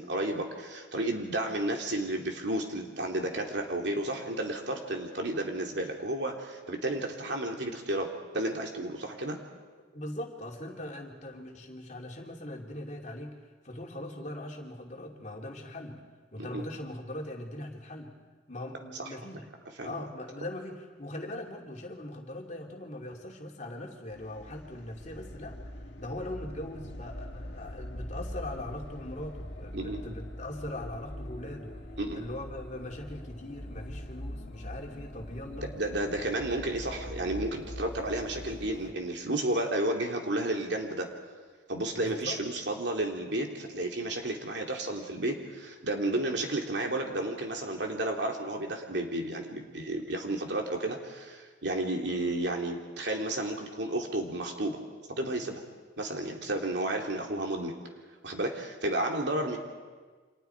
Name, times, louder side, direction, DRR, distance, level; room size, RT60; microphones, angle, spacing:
voice 1, 0.0-9.4 16.4-16.5 19.0-19.1 19.8-20.0 29.7-30.0 32.0-32.2 35.7-41.1 41.7-54.8 55.1-55.6 56.0-57.8 58.2-59.6, right 1 dB, 65° right, 2 dB, 2.8 m, -32 dB
voice 2, 9.9-13.4 13.6-16.0 16.3-18.1 18.5-19.4 19.8-31.7 32.1-35.7 36.2-36.3 41.9-42.4, left 1 dB, 40° left, 1 dB, 2.8 m, -41 dB
sound 1, 24.1-38.9, left 1 dB, 65° left, 2.2 m, -43 dB
29.0 x 26.0 x 4.6 m, 1.4 s
head